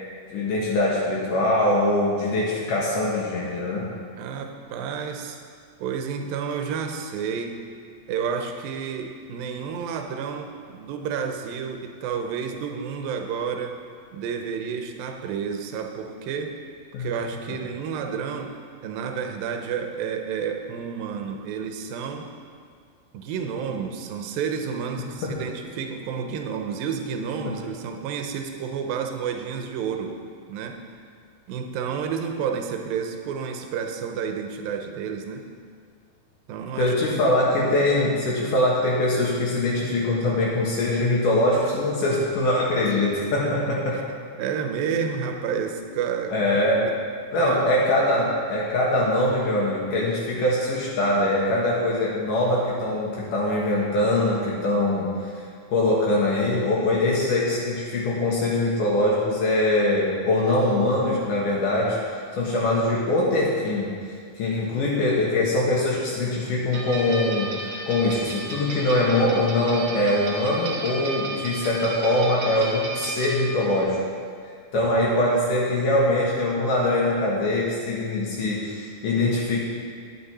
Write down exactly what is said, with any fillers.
de identidade espiritual ou de identificação de gênero, né? Rapaz, pois então eu já sei. Eu acho que nenhum ladrão do Brasil e talvez do mundo agora deveria estar preso. Sabe por quê? Porque eu acho que nenhum ladrão, na verdade, é, é um humano. Eles são gnomos, são seres humanos que se identificam como gnomos. E os gnomos, eles são conhecidos por roubar as moedinhas de ouro, né? Então, eles não podem ser presos por uma expressão da identidade deles, né? Então, não eu te que... falar que tem, se eu te falar que tem pessoas que se identificam também com seres mitológicos, você não acredita. É mesmo, rapaz? Cara... É, não, é cada, é cada nome, meu amigo, que a gente fica assustado. É cada coisa nova que estão que inventando, que estão colocando aí. Ou esses aí que se identificam com seres mitológicos, é, ou não humanos, na verdade, são chamados de Oterkin, que inclui, que são pessoas que se identificam com, com isso. Tudo que não é humano, não é humano, ou de certa forma é um ser mitológico. Então aí pode ser que realmente tem algum ladrão na cadeia que se, se identifique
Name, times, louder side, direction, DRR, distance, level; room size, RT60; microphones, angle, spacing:
voice 1, 0.3-3.9 16.9-17.1 17.5-17.6 25.2-25.3 36.8-44.0 46.3-46.9 47.3-55.1 55.7-62.0 62.3-64.0 64.4-67.6 67.9-74.0 74.7-79.6, left 1 dB, 65° left, -5 dB, 2.8 m, -23 dB
voice 2, 4.2-5.4 5.8-7.6 8.1-13.8 14.1-16.6 17.0-22.3 23.1-30.2 30.5-30.8 31.5-35.5 36.5-37.2 42.8-42.9 43.4-43.6 43.9-44.0 44.4-46.4 46.8-47.0 47.4-47.6 74.7-75.4, right 6 dB, 80° right, 4 dB, 2.5 m, -30 dB
sound 1, 66.7-73.8, right 2 dB, 40° right, 2.0 m, -34 dB
12.0 x 9.2 x 4.3 m, 2.1 s
omnidirectional pair, 4.3 m